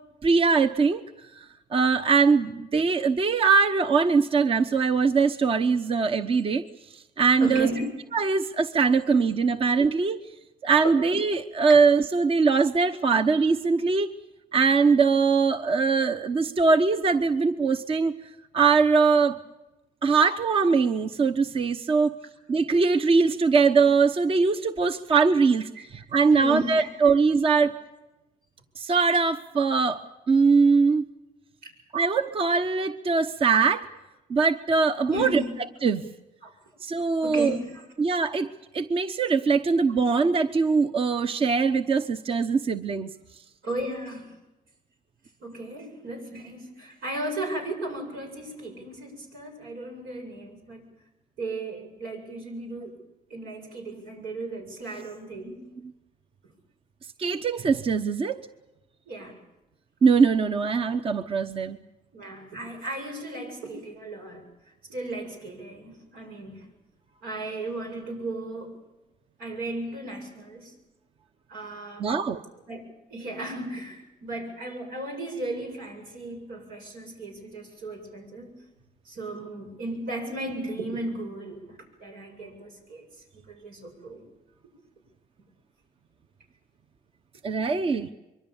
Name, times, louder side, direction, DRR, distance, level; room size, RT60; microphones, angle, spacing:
voice 1, 0.2-1.0 1.7-6.6 6.9-7.7 8.1-10.2 10.6-14.1 14.5-18.1 18.5-19.4 20.0-22.1 22.5-27.7 28.8-31.0 31.9-33.9 34.3-35.4 35.8-36.0 36.8-37.6 38.0-38.5 38.7-43.1 57.2-58.5 60.0-61.8 72.0-72.4 87.4-88.1, right 4 dB, 40° right, 10 dB, 1.0 m, -22 dB
voice 2, 7.4-7.9 25.8-25.9 26.3-26.9 35.1-35.5 36.4-36.5 37.2-37.8 43.6-44.3 45.4-50.8 51.4-53.0 53.3-55.7 59.1-59.4 62.1-64.4 64.9-66.7 67.2-68.8 69.4-70.7 71.5-72.1 72.7-72.8 73.1-78.6 79.0-83.1 83.3-84.2, right 1 dB, 90° right, 3 dB, 7.6 m, -35 dB
25.0 x 23.5 x 7.2 m, 1.0 s
cardioid pair, 110°, 15 cm